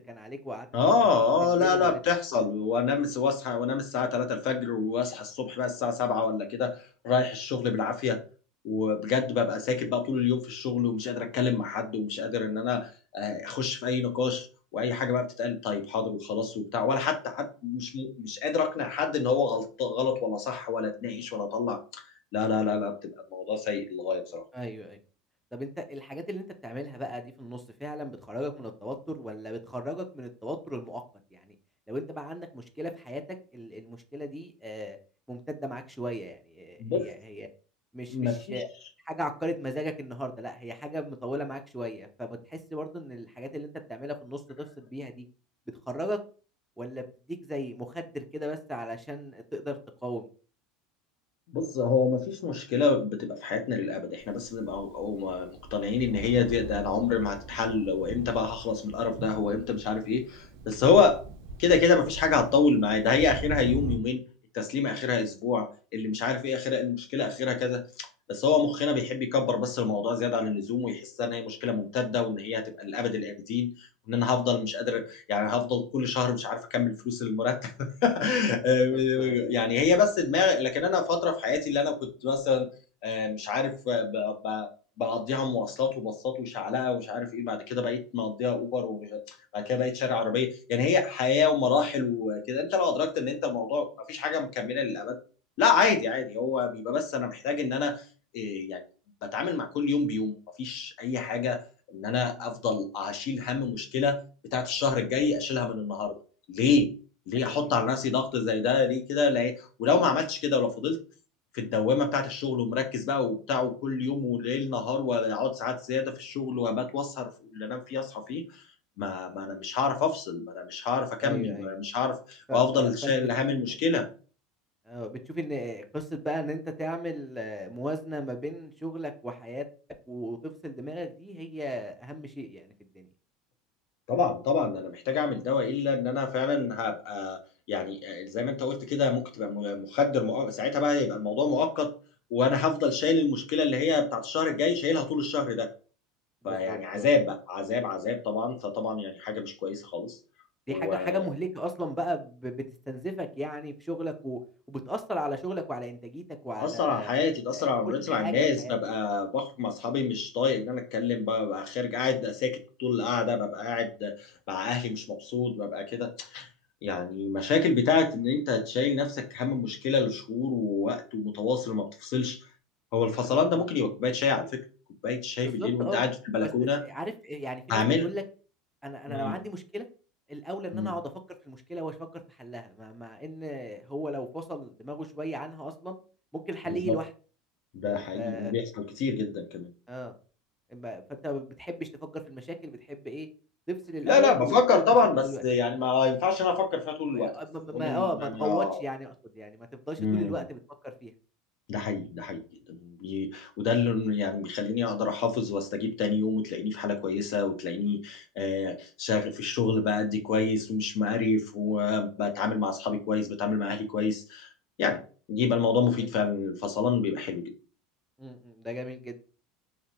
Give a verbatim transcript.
كان عليك وقعدت تسهر لحد آه، آه، لا، الليل لا وما نمتش. بتحصل، وأنام الس واصحى وأنام الساعة تلاتة الفجر واصحى الصبح بقى الساعة سبعة والّا كده، رايح الشغل بالعافية، وبجد بابقى ساكت بقى طول اليوم في الشغل ومش قادر أتكلم مع حد، ومش قادر إن أنا آآ أخش في أي نقاش، وأي حاجة بقى بتتقال طيب حاضر وخلاص وبتاع، ولا حتى حد مش م مش قادر أقنع حد إن هو غلط غلط والّا صح ولا أتناقش ولا أطلّع لا، لا، لا، لا، بتبقى الموضوع سيء للغاية بصراحة. أيوه، أيوه. طَب أنت الحاجات اللي أنت بتعملها بقى دي في النُص فعلًا بتخرّجك من التوتر والّا بتخرّجك من التوتر المؤقت؟ يعني لو أنت بقى عندك مشكلة في حياتك ال المشكلة دي آآ ممتدة معاك شوية يعني آآ هي بُص، هي مش ما مش فيش حاجة عكّرت مزاجك النهارده، لأ هي حاجة مطوّلة معاك شوية، فبتحس برضه إن الحاجات اللي أنت بتعملها في النُص تفصل بيها دي بتخرّجك والّا بتدّيك زي مُخدِّر كده بس علشان تقدر تقاوم؟ بُص، هو ما فيش مشكلة بتبقى في حياتنا للأبد، إحنا بس بنبقى أو م مقتنعين إن هي دي ده أنا عمري ما هتتحل، وإمتى بقى هاخلص من القرف ده، هو إمتى مش عارف إيه، بس هو كده، كده ما فيش حاجة هتطوّل معاه، ده هي آخرها يوم، يومين، التسليمة آخرها أسبوع، اللي مش عارف إيه آخرها المشكلة آخرها كذا، بس هو مُخّنا بيحب يكبّر بس الموضوع زيادة عن اللزوم، ويحسّها إن هي مشكلة ممتدة، وإن هي هتبقى لأبد الآبدين، وإن أنا هافضل مش قادر يعني هافضل كل شهر مش عارف أكمّل فلوس المرتب آآ أصلًا يعني هي بس دماغ لكن أنا فترة في حياتي اللي أنا كنت مثلًا آآ مش عارف ب ب باقضّيها مواصلات وباصات وشعلقة ومش عارف إيه، بعد كده بقيت مقضّيها أوبر ومش بعد كده بقيت شاري عربية، يعني هي حياة ومراحل وكده، أنت لو أدركت إن أنت الموضوع ما فيش حاجة مكمّلة للأبد، لأ عادي، عادي، هو بيبقى بس أنا محتاج إن أنا آآ يعني باتعامل مع كل يوم بيومه، ما فيش أي حاجة إن أنا أفضل أشيل هَم مشكلة بتاعة الشهر الجاي أشيلها من النهارده، ليه؟ ليه أيوه، أحُط أيوه. على نفسي ضغط زي ده ليه كده لا ولو ما عملتش كده ولو فضلت في الدوّامة بتاعة الشغل ومركّز بقى وبتاع وكل يوم وليل نهار وأقعد ساعات زيادة في الشغل وأبات وأسهر ف اللي أنام فيه أصحى فيه، ما ما أنا مش هاعرف أفصل، ما أنا مش هاعرف أكمّل، أيوه، ما أنا أيوه. مش هاعرف ف ف وهافضل فأنت شايل هَم بتشوف إن المشكلة. آه، بتشوف إن قصة بقى إن أنت تعمل آه، موازنة ما بين شغلك وحياتك وتفصل دماغك دي هي أهم شيء يعني في الدنيا. طبعًا، طبعًا، أنا محتاج أعمل ده وإلا إن أنا فعلًا هابقى يعني آآ زي ما أنت قُلت كده ممكن تبقى م مُخدِّر مؤ ساعتها بقى يبقى الموضوع مؤقت وأنا هافضل شايل المشكلة اللي هي بتاعة الشهر الجاي شايلها طول الشهر ده. بالضبط فيعني آه. عذاب بقى، عذاب، عذاب طبعًا، فطبعًا يعني حاجة مش كويسة خالص، دي و حاجة حاجة مُهلِكة أصلًا بقى ب بتستنزفك يعني في شغلك و وبتأثّر على شغلك وعلى إنتاجيتك وعلى تأثّر على حياتي، تأثّر آآ على كل معاملتي مع حاجة في الناس، حياتك. بابقى باخرج مع أصحابي مش طايق إن أنا أتكلّم، بابقى خارج قاعد ساكت طول القعدة، بابقى قاعد مع أهلي مش مبسوط، بابقى كده. يعني المشاكل بتاعة إن أنت شايل نَفْسك هَم مشكلة لشهور ووقت ومتواصل وما بتفصلش، هو الفصلان ده ممكن يبقى كوباية شاي على فكرة، كوباية شاي بالليل بالضبط وأنت آه. قاعد في بس البلكونة عارف يعني في ناس هاعملها. بتقول لك أنا أنا لو إمم، عندي مشكلة الأولى إن أنا إمم. أقعد أفكّر في المشكلة وأفكّر في حلّها، مع مع إن هو لو فصل دماغه شوية عنها أصلًا ممكن الحل ييجي بالضبط، لوحده. ده ف حقيقي وبيحصل كتير جدًا كمان. آه. ب فأنت ما بتحبّش تفكّر في المشاكل، بتحب إيه، تفصل لا، لأ، الأول بافكّر وتشوف طبعًا، المشاكل بس دلوقتي. يعني ما ينفعش إن أنا أفكّر فيها طول الوقت، آآ ما أظن ما آه، ما إن أنا تغوّطش آه، يعني أقصد يعني ما تفضلش طول إمم، الوقت بتفكّر فيها. ده حقيقي، ده حقيقي جدًا، وبي وده اللي يعني بيخلّيني أقدر أحافظ وأستجيب تاني يوم وتلاقيني في حالة كويسة وتلاقيني آآ شاغ في الشغل بأدّي كويس ومش مقريف وباتعامل مع أصحابي كويس، باتعامل مع أهلي كويس، يعني يبقى الموضوع مفيد فعلًا، الفصلان بيبقى حلو جدًا. إمم، إمم، ده جميل جدًا.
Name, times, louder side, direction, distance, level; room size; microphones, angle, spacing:
voice 1, 0.1-0.7 1.4-2.0 24.5-25.0 25.5-31.0 31.3-31.5 31.9-33.2 33.5-35.0 35.3-37.5 37.9-38.7 39.1-45.3 45.9-46.2 46.8-50.3 78.7-79.4 102.4-102.5 107.4-107.9 121.2-121.8 122.5-123.1 123.5-123.8 124.9-129.7 130.1-133.1 146.4-147.1 150.7-154.4 154.7-157.1 157.5-158.7 173.5-173.6 175.4-176.0 176.6-178.2 178.8-179.9 180.3-181.1 181.5-186.0 186.5-187.1 187.8-188.5 189.9-190.1 190.7-191.9 192.3-193.3 193.7-194.9 195.2-195.4 197.1-201.1 216.0-216.1 218.2-219.2, equal, ahead, 0.4 m, -36 dB
voice 2, 0.7-8.2 8.6-14.5 14.7-22.0 22.3-24.4 36.8-37.1 38.1-38.6 51.5-61.2 61.6-64.2 64.5-82.7 83.0-84.7 85.0-95.2 95.6-98.0 98.3-98.8 99.2-101.6 101.9-104.2 104.5-106.1 106.5-106.9 107.3-111.0 111.5-118.4 119.0-124.1 134.1-137.4 137.7-141.9 142.3-145.7 146.4-150.2 150.7-151.3 156.6-166.5 166.8-172.4 172.9-174.6 175.0-176.8 177.7-178.1 179.1-179.4 180.7-180.9 186.7-187.0 187.7-189.7 194.0-197.4 197.7-198.8 200.0-200.4 201.7-202.4 202.7-214.5 214.8-215.0 215.3-217.5, left 5 dB, 60° left, 0.4 m, -27 dB
Thunder, 54.4-64.0, right 3 dB, 75° right, 0.4 m, -39 dB
2.7 x 2.0 x 2.6 m
supercardioid pair, 130°, 0 cm